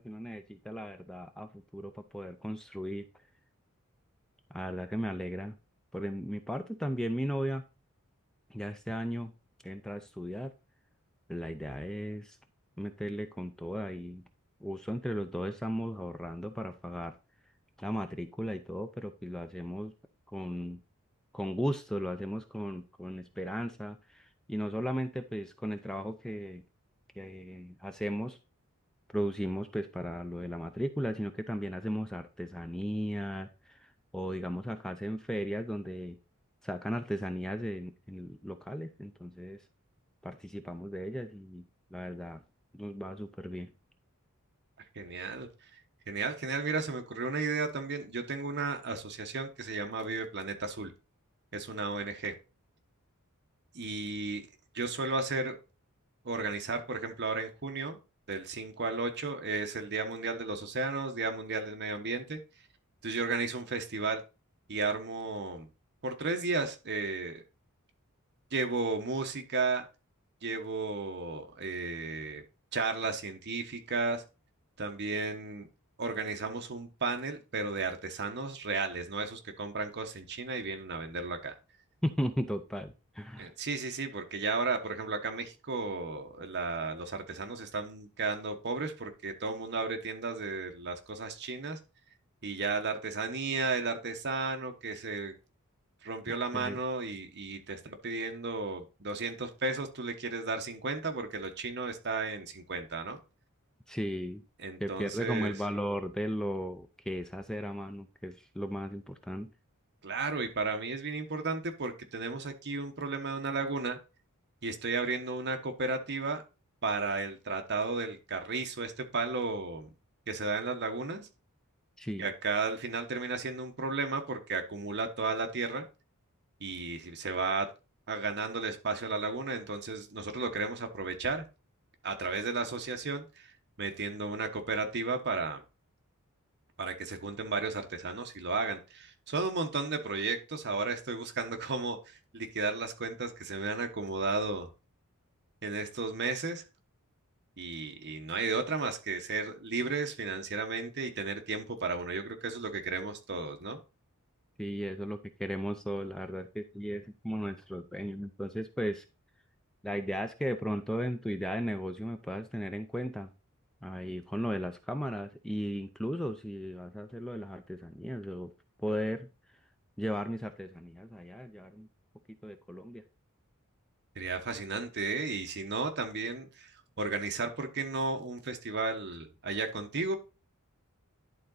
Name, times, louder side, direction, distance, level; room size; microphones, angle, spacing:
voice 1, 0.0-3.0 4.5-5.5 5.9-7.6 8.5-9.3 9.6-10.5 11.3-12.4 12.8-14.2 14.6-17.1 17.8-19.9 20.3-20.8 21.3-26.6 27.2-28.4 29.1-36.2 36.6-39.6 40.2-41.6 41.9-42.4 42.7-43.7 82.0-83.5 96.5-96.8 103.9-104.4 104.8-109.5 122.0-122.3 154.6-159.0 159.8-163.3 163.8-168.5 168.8-169.3 170.0-171.9 172.3-173.0, equal, 5° left, 0.4 m, -36 dB
voice 2, 44.9-45.5 46.1-50.9 51.5-52.3 53.7-54.5 54.7-55.5 56.2-58.0 58.3-62.4 63.0-64.2 64.7-65.7 66.0-67.4 68.5-69.8 70.4-72.4 72.7-74.2 74.8-75.7 76.0-81.5 83.4-91.8 92.4-95.4 96.0-103.2 104.6-105.5 110.0-114.0 114.6-116.4 116.8-119.9 120.3-121.3 122.2-125.8 126.6-127.7 128.1-131.4 132.0-133.5 133.8-135.6 136.8-144.7 145.6-146.6 147.6-153.8 174.1-176.7 177.0-180.2, right 3 dB, 50° right, 1.2 m, -34 dB
11.0 x 3.9 x 3.9 m
head